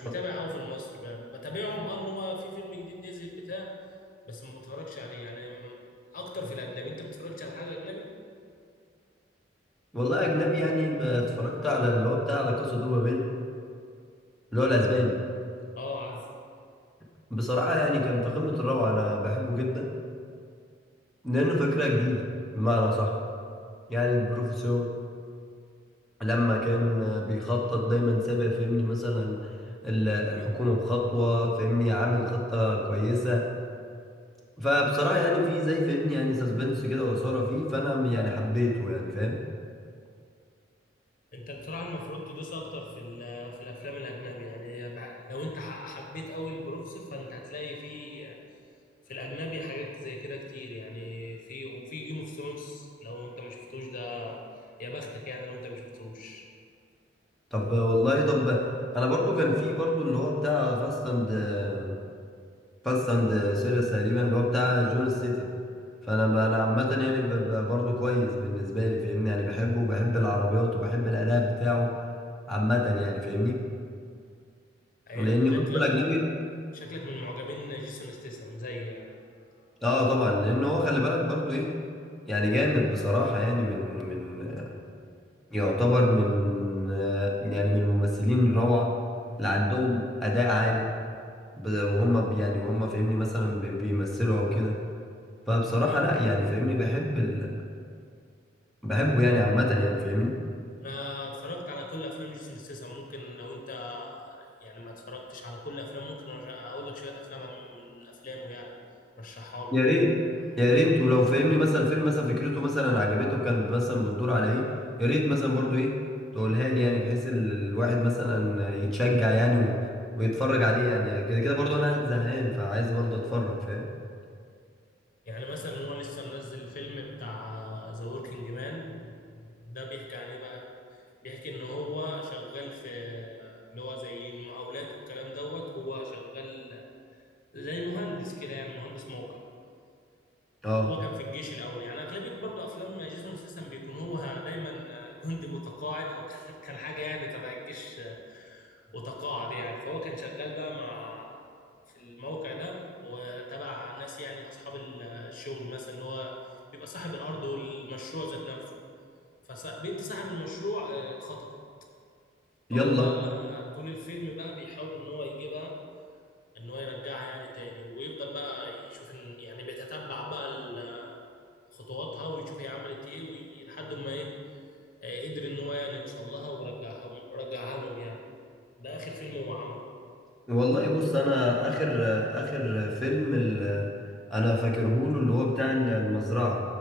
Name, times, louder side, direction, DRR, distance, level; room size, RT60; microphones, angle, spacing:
voice 1, 0.0-3.7 4.3-5.8 6.1-8.1 15.8-16.3 41.3-48.4 49.1-56.5 75.1-76.4 76.7-79.1 89.3-89.5 100.8-108.7 109.2-109.7 110.5-110.6 125.3-130.6 130.9-136.9 137.1-137.2 137.5-139.4 140.7-151.5 151.9-158.7 159.5-161.5 162.7-165.8 166.5-171.2 171.7-174.3 175.0-178.2 178.8-179.9, left 1 dB, 45° left, 1 dB, 0.8 m, -38 dB
voice 2, 9.9-13.3 14.5-15.2 17.3-19.9 21.2-22.2 22.5-23.1 23.9-24.9 26.2-29.4 29.8-33.5 34.6-39.4 57.5-58.7 58.9-62.0 62.8-65.5 66.1-71.9 72.5-73.6 75.2-76.2 79.8-81.7 82.3-84.7 85.5-88.9 89.4-90.9 91.6-94.8 95.5-97.5 98.8-100.4 109.7-110.1 110.6-114.7 115.0-115.9 116.3-119.7 120.2-123.8 140.6-140.9 162.7-163.1 180.5-183.9 184.3-186.6, left 1 dB, ahead, -4 dB, 0.7 m, -26 dB
7.8 x 6.7 x 3.4 m, 2.3 s
head